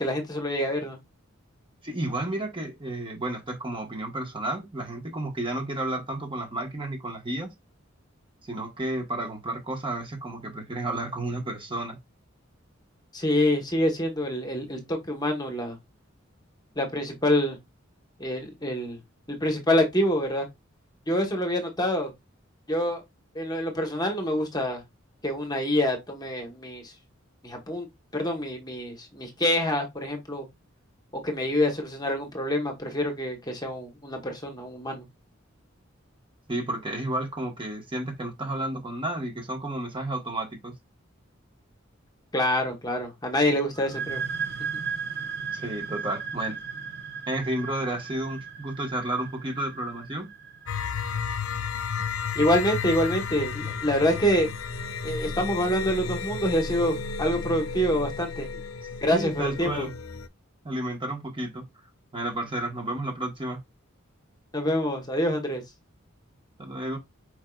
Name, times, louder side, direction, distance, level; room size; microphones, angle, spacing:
voice 1, 0.0-1.0 13.1-15.8 16.8-17.6 18.2-19.0 19.3-20.5 21.1-22.1 22.7-23.0 23.3-24.8 25.2-26.9 27.4-27.9 28.1-30.5 31.2-35.1 42.3-44.2 52.3-54.5 55.0-58.5 59.0-59.9 64.5-65.6, left 1 dB, 20° left, 1.1 m, -26 dB
voice 2, 1.8-7.5 8.5-12.0 36.5-40.7 45.5-46.6 47.3-50.3 59.1-59.9 60.6-61.6 62.1-63.6 66.6-67.0, right 1 dB, 25° right, 1.2 m, -31 dB
sound 1, 43.7-51.2, right 6 dB, 55° right, 0.9 m, -36 dB
sound 2, 50.7-60.3, left 5 dB, 85° left, 0.5 m, -33 dB
4.9 x 4.5 x 2.3 m
head